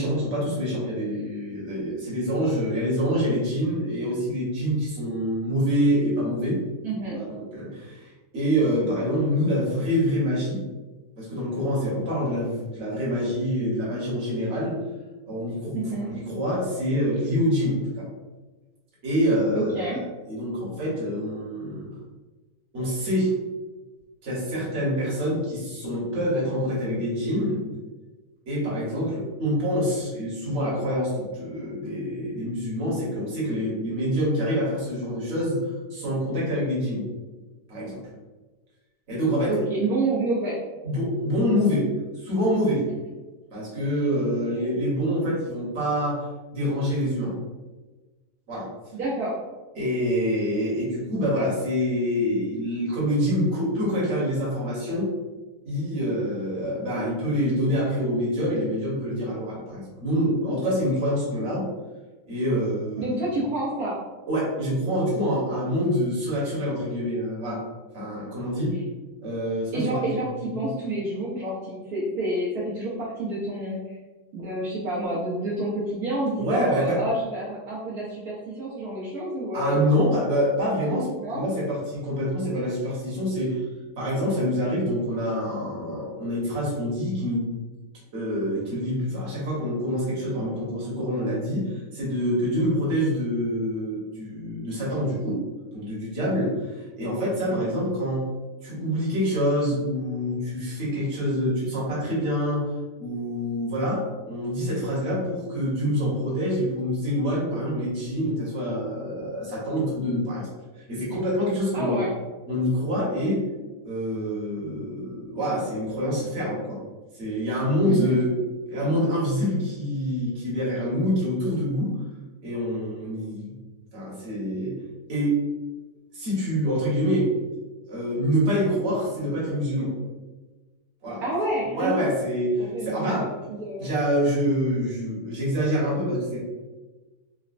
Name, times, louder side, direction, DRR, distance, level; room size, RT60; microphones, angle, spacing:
voice 1, 0.0-6.6 7.1-10.6 11.2-14.8 15.2-18.0 19.0-21.9 22.7-23.3 24.2-27.6 28.5-37.1 37.7-38.0 39.1-39.6 40.8-41.9 42.1-42.9 43.5-46.2 46.5-47.3 48.5-48.7 49.7-55.1 55.6-61.6 62.3-63.3 64.3-67.6 67.9-68.8 69.2-70.3 70.6-70.7 76.4-77.0 79.5-83.6 84.0-87.5 88.1-95.4 95.7-98.3 98.6-102.7 103.0-110.5 110.8-112.0 112.5-113.4 113.8-116.8 117.1-118.3 118.7-122.0 122.4-123.5 123.9-124.8 125.1-125.4 126.1-127.3 127.9-129.9 131.0-131.2 131.7-133.2 133.8-136.4, equal, 45° right, -6 dB, 1.3 m, -26 dB
voice 2, 6.8-7.2 15.7-16.1 19.5-20.0 39.5-40.6 44.2-44.6 48.9-49.3 63.0-64.0 69.7-73.8 74.3-79.8 81.2-81.4 111.7-112.1 117.9-118.2 131.2-132.1 132.6-133.9, right 2 dB, 70° right, -8 dB, 1.2 m, -28 dB
4.0 x 2.1 x 2.4 m, 1.2 s
omnidirectional pair, 1.7 m